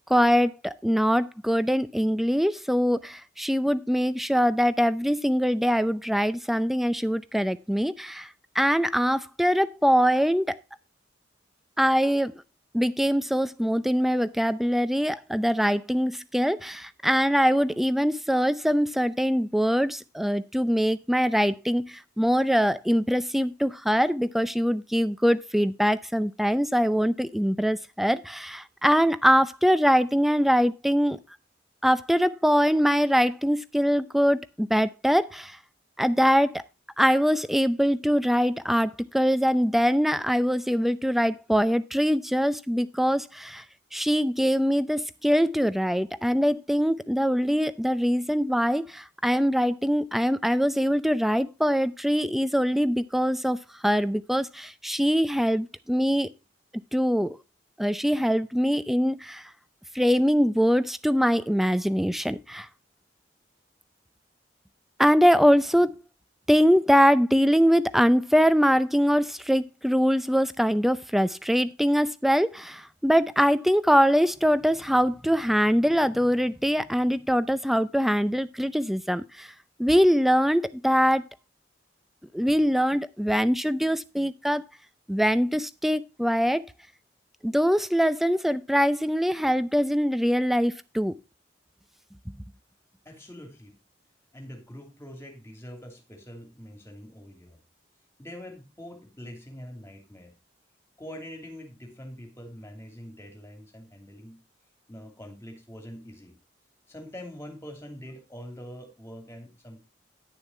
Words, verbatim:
quite not good in English, so she would make sure that every single day I would write something and she would correct me. And after a point, I became so smooth in my vocabulary, uh, the writing skill, and I would even search some certain words uh, to make my writing more uh, impressive to her, because she would give good feedback sometimes. So I want to impress her. And after writing and writing, after a point, my writing skill got better, uh, that I was able to write articles, and then I was able to write poetry just because she gave me the skill to write. And I think the only the reason why I am writing I am I was able to write poetry is only because of her, because she helped me to uh, she helped me in framing words to my imagination. And I also think that dealing with unfair marking or strict rules was kind of frustrating as well. But I think college taught us how to handle authority, and it taught us how to handle criticism. We learned that we learned when should you speak up, when to stay quiet. Those lessons surprisingly helped us in real life too. Absolutely. And the group project deserved a special mentioning over here. They were both blessing and a nightmare. Coordinating with different people, managing deadlines, and handling uh, conflicts wasn't easy. Sometimes one person did all the work, and some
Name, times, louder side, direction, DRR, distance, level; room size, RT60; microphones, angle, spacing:
voice 1, 0.1-8.3 8.5-10.5 11.8-12.3 12.7-31.2 31.8-35.6 36.0-36.6 37.0-43.6 43.9-53.6 53.8-56.3 56.9-57.4 57.8-59.5 59.9-62.7 65.0-65.9 66.5-79.5 79.8-81.2 82.3-84.6 85.1-86.6 87.4-91.1, equal, ahead, 14 dB, 0.5 m, -23 dB
voice 2, 93.0-93.7 94.3-97.6 98.2-100.3 101.0-104.4 104.9-106.4 106.9-109.8, equal, 15° left, 3 dB, 2.8 m, -44 dB
11.0 x 7.0 x 4.5 m, 0.27 s
head